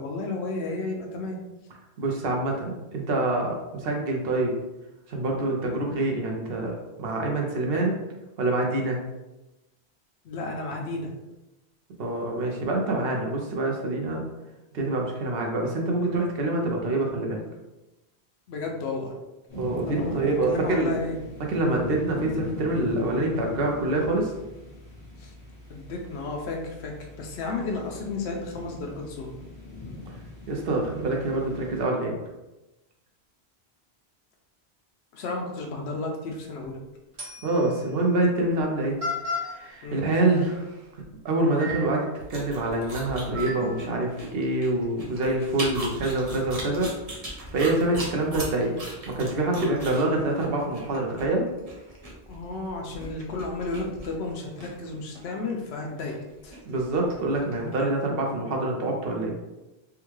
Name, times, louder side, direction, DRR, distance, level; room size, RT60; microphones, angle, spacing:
voice 1, 0.0-1.4 7.7-7.8 10.2-11.1 18.5-19.1 19.9-21.2 25.2-25.3 25.7-29.3 35.1-36.8 39.8-40.0 52.3-56.6, left 3 dB, 75° left, 0 dB, 0.8 m, -33 dB
voice 2, 2.0-4.6 5.1-7.9 8.4-9.0 12.0-14.2 14.7-17.4 19.5-20.9 21.5-24.3 30.5-32.1 37.4-39.0 39.4-40.8 41.2-46.9 47.5-48.8 49.1-51.5 56.7-59.3, right 2 dB, 65° right, 0 dB, 0.9 m, -26 dB
sound 1, 19.5-31.8, left 2 dB, 25° left, 1.3 m, -40 dB
sound 2, 36.3-36.7 37.2-37.8 38.6-38.7 39.0-39.5 41.0-41.1 41.6-42.1 43.3-44.0, left 2 dB, 80° right, 1.2 m, -33 dB
sound 3, 42.2-57.8, right 1 dB, 40° right, 0.8 m, -39 dB
3.5 x 2.2 x 3.0 m, 1.0 s
omnidirectional pair, 1.1 m